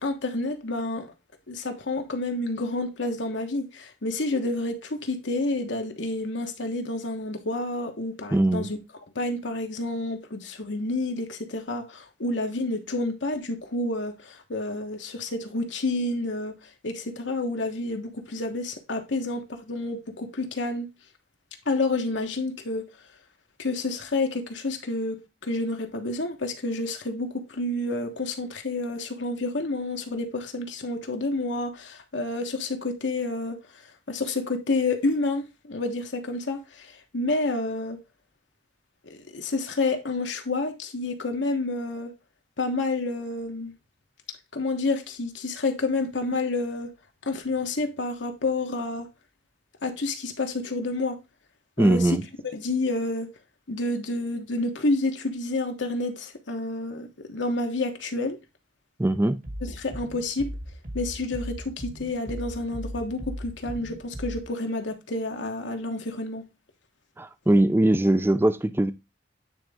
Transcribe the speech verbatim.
Internet, ben, ça prend quand même une grande place dans ma vie. Mais si je devrais tout quitter et, d'al- et m'installer dans un endroit où, par, dans Hmm. une campagne par exemple, ou sur une île, et cetera, où la vie ne tourne pas du coup euh, euh, sur cette routine, euh, et cetera, où la vie est beaucoup plus abais- apaisante, pardon, beaucoup plus calme, alors j'imagine que que ce serait quelque chose que, que je n'aurais pas besoin parce que je serais beaucoup plus euh, concentrée euh, sur l'environnement, sur les personnes qui sont autour de moi, euh, sur ce côté, euh, bah, sur ce côté humain, on va dire ça comme ça. Mais euh, ce serait un choix qui est quand même euh, pas mal, euh, comment dire, qui, qui serait quand même pas mal euh, influencé par rapport à, à tout ce qui se passe autour de moi. Euh, si Mhm. tu me dis euh, de, de- de ne plus utiliser Internet euh, dans ma vie actuelle, Mhm. ce serait impossible. Mais si je devrais tout quitter et aller dans un endroit beaucoup plus calme, je pense que je pourrais m'adapter à, à l'environnement. Oui, oui, je, je vois ce que tu veux.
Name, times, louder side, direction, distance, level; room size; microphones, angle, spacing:
voice 1, 0.0-1.1 1.5-8.8 9.1-16.5 16.8-20.9 21.7-22.8 23.6-33.6 34.1-38.0 39.1-42.1 42.6-43.7 44.5-46.9 47.2-49.1 49.8-51.2 51.8-52.2 52.5-53.3 53.7-58.4 59.6-60.5 60.9-66.4, left 2 dB, 80° left, 1.2 m, -29 dB
voice 2, 8.3-8.7 51.8-52.2 59.0-59.4 67.2-68.9, right 1 dB, 10° right, 0.4 m, -21 dB
sound 1, 59.4-64.4, equal, 45° right, 1.4 m, -37 dB
9.0 x 3.9 x 3.5 m
head